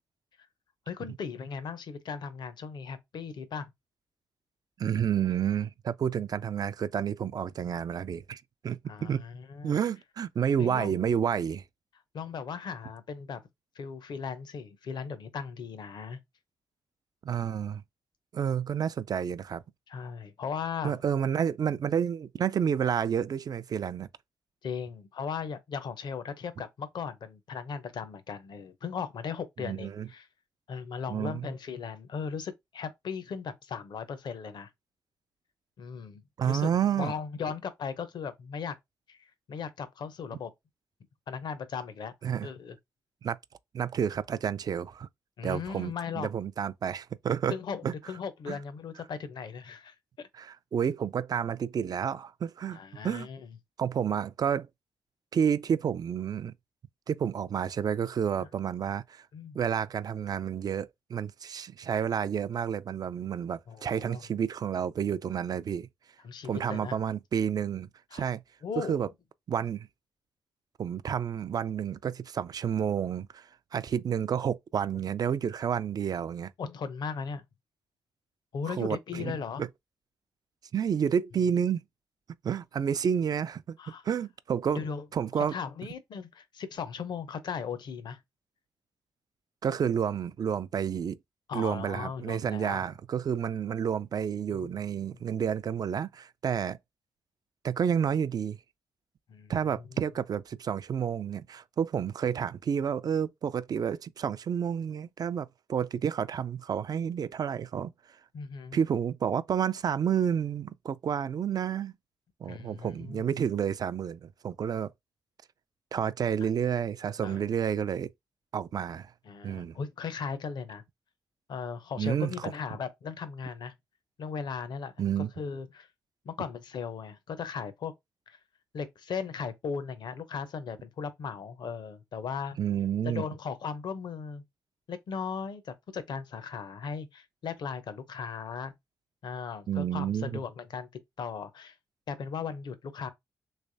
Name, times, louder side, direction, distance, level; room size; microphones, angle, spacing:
voice 1, 0.9-3.7 8.9-9.8 10.6-11.1 12.1-13.4 13.8-16.2 19.9-21.0 24.6-30.3 30.7-34.7 35.8-36.2 36.5-38.8 39.1-40.5 41.3-42.1 42.4-42.8 45.4-46.3 47.5-50.3 52.7-53.5 58.4-58.5 59.3-59.6 63.7-64.3 66.2-67.0 68.1-68.2 68.6-69.0 76.6-77.4 78.5-79.6 83.8-84.0 84.7-85.1 85.3-88.2 91.5-92.8 94.5-94.8 95.1-95.2 99.3-99.8 108.3-108.8 112.4-113.2 117.2-117.5 119.2-120.8 121.5-123.7 124.2-125.9 126.2-127.9 128.3-128.4 128.7-132.6 133.0-134.4 134.9-138.7 139.2-140.9 141.2-141.8 142.1-143.1, left 6 dB, 65° left, 0.7 m, -37 dB
voice 2, 4.8-9.2 9.6-11.6 17.2-17.8 18.3-19.6 20.8-24.1 29.6-30.1 31.1-31.5 36.4-37.1 42.2-42.5 43.2-43.4 43.7-45.1 45.4-47.6 47.8-47.9 48.5-48.6 50.4-53.3 53.8-54.7 55.3-56.5 57.1-59.2 59.5-65.9 66.4-68.4 68.8-69.1 69.5-69.9 70.8-73.5 73.7-76.5 78.7-79.7 80.7-81.8 82.4-84.8 85.1-85.6 89.6-91.2 91.5-96.8 97.6-98.6 99.5-107.9 108.7-111.9 112.4-114.9 115.9-118.1 118.5-119.1 119.4-119.8 122.0-122.5 125.0-125.3 132.6-133.3 139.7-140.4, right 8 dB, 55° right, 0.4 m, -30 dB
3.2 x 3.1 x 2.6 m
hypercardioid pair, 45°, 8 cm